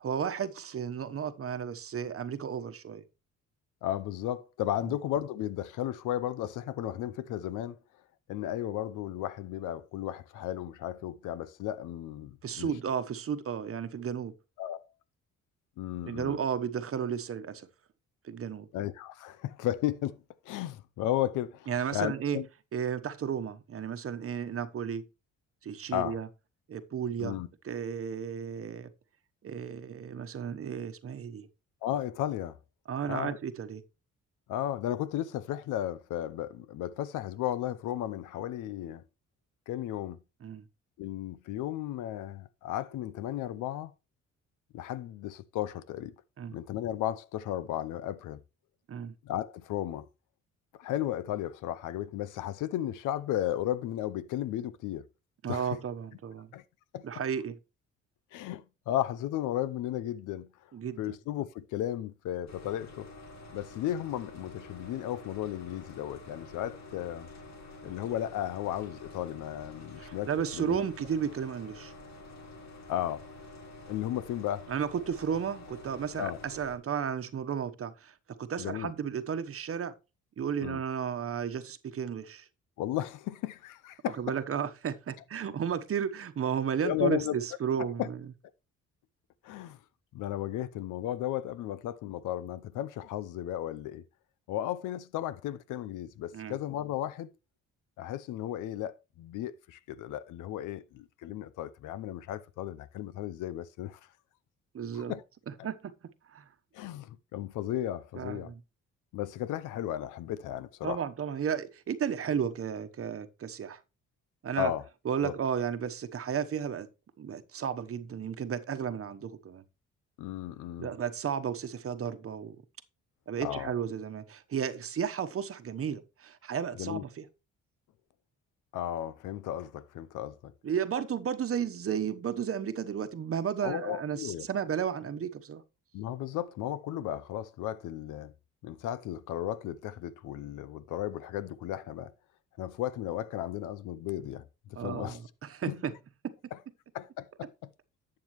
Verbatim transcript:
هو واحد في ن نُقط معيّنة، بس أمريكا over شوية. آه بالضبط. طَب عندكم برضه بيتدخّلوا شوية برضه؟ أصل إحنا كُنّا واخدين فكرة زمان إن أيوه برضه الواحد بيبقى كل واحد في حاله ومش عارف إيه وبتاع، بس لأ م في مش السود آه، في السود آه، يعني في الجنوب. آه. إمم، في الجنوب إمم. آه، بيتدخّلوا لسه للأسف في الجنوب. أيوه. فهي ما هو كده. يعني يعني مثلًا إيه، آآ تحت روما، يعني مثلًا إيه، نابولي، آه. سيتشيليا، آآ بُوليا، إمم. ك آآ مثلًا إيه، اسمها إيه دي؟ آه، إيطاليا. آه، أنا قاعد آه. في إيطالي. آه، ده أنا كنت لسه في رحلة ف ب باتفسّح أسبوع والله في روما من حوالي كام يوم، إمم. من في يوم قعدت من تمانية أربعة لحد ستاشر تقريبًا، إمم. من تمانية أربعة لستاشر أربعة اللي هو April إمم. قعدت في روما. حلوة إيطاليا بصراحة عجبتني، بس حسّيت إن الشعب قريّب مننا أوي، بيتكلّم بإيده كتير. آه طبعًا، طبعًا. ده حقيقي. آه، حسّيت إنه قريّب مننا جدًا، في جدًا. أسلوبه في الكلام، في في طريقته، بس ليه هم م متشدّدين أوي في موضوع الإنجليزي دوّة، يعني ساعات اللي هو لأ، هو عاوز إيطالي ما مش لأ، مركّز في بس الإنجليزي. روم كتير بيتكلّموا English. آه. اللي هم فين بقى؟ أنا لمّا كنت في روما، كنت مثلًا آه. أسأل طبعًا أنا مش من روما وبتاع، فكنت أسأل جميل. حد بالإيطالي في الشارع، يقول لي: "No، إمم. no، no I just speak English." والله! واخد بالك آه. هم كتير ما هو يا مليان نهار أبيض! tourists في روما. ده أنا واجهت الموضوع دوّة قبل ما طلعت من المطار، ما تفهمش حظ بقى والّا إيه، هو آه، في ناس طبعًا كتير بتتكلّم إنجليزي، بس إمم. كذا مرّة واحد أحس إن هو إيه، لأ، بيقفش كده، لأ، اللي هو إيه، كلّمني إيطالي، طَب يا عم أنا مش عارف إيطالي، أنا هاتكلّم إيطالي إزاي بس؟ بالضبط. كان فظيع، فظيع. فعلًا. بس كانت رحلة حلوة، أنا حبيتها يعني طبعًا، بصراحة. طبعًا. هي إيطاليا حلوة ك ك كسياحة. أنا آه، باقول لك بالضبط. آه، يعني بس كحياة فيها بقت بقت صعبة جدًا، يمكن بقت أغلى من عندكم كمان. إمم، لأ، إمم. بقت صعبة والسياسة فيها ضاربة و ما بقتش آه. حلوة زي زمان. هي سياحة وفُسح جميلة، الحياة بقت جميل. صعبة فيها. آه، فهمت قصدك، فهمت قصدك. هي برضه برضه زي زي برضه زي أمريكا دلوقتي، ما هي برضه هو آه، أنا س كُلّه سامع بلاوي عن أمريكا بصراحة. ما هو بالضبط، ما هو كُلّه بقى خلاص دلوقتي ال من ساعة القرارات اللي اتّاخدت وال والضرايب والحاجات دي كُلّها، إحنا بقى إحنا في وقت من الأوقات كان عندنا أزمة بيض يعني، أنت فاهم آه. قصدي؟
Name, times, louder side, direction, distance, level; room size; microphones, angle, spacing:
voice 1, 0.0-3.0 4.9-5.0 12.4-14.3 16.1-17.7 18.2-18.7 21.7-22.4 22.7-25.0 25.6-26.3 26.7-27.4 27.6-28.9 29.4-31.5 32.9-33.8 40.4-40.6 46.4-46.5 48.9-49.1 55.4-56.5 57.0-57.5 60.7-61.2 70.0-71.9 74.7-79.9 80.4-82.5 84.2-88.2 96.3-96.6 104.7-105.1 105.6-105.9 106.3-106.4 108.1-108.6 110.8-113.8 114.4-114.7 115.0-116.9 117.2-119.6 120.8-122.6 123.3-127.2 130.6-135.6 144.8-145.9 146.2-146.3, right 8 dB, 50° right, 1.1 m, -33 dB
voice 2, 3.8-7.8 8.3-12.7 14.6-14.8 15.8-16.4 18.7-22.5 25.9-26.2 27.2-27.5 31.8-32.6 33.1-33.4 34.5-39.0 39.7-40.2 41.0-43.9 44.7-46.1 46.5-48.4 49.2-50.1 50.7-55.0 55.5-55.8 56.5-56.6 56.9-57.1 58.3-60.5 61.0-63.1 63.5-67.3 67.8-70.8 72.9-73.2 73.9-74.7 76.2-76.4 78.6-78.9 80.6-80.8 82.8-84.4 86.8-87.3 87.8-88.1 89.4-89.8 90.1-94.0 94.5-97.3 98.0-104.0 104.9-105.2 106.7-108.5 109.1-111.0 114.6-114.8 115.2-115.4 120.2-120.9 123.4-123.7 126.8-127.0 128.7-130.5 133.6-134.5 135.9-138.3 138.6-142.1 142.6-144.4 144.7-145.2 145.7-145.8 146.5-146.6 146.9-147.7, left 12 dB, 90° left, 0.7 m, -34 dB
sound 1, 62.5-76.8, left 2 dB, 60° left, 2.3 m, -48 dB
11.5 x 7.6 x 3.1 m
cardioid pair, 90°, 30 cm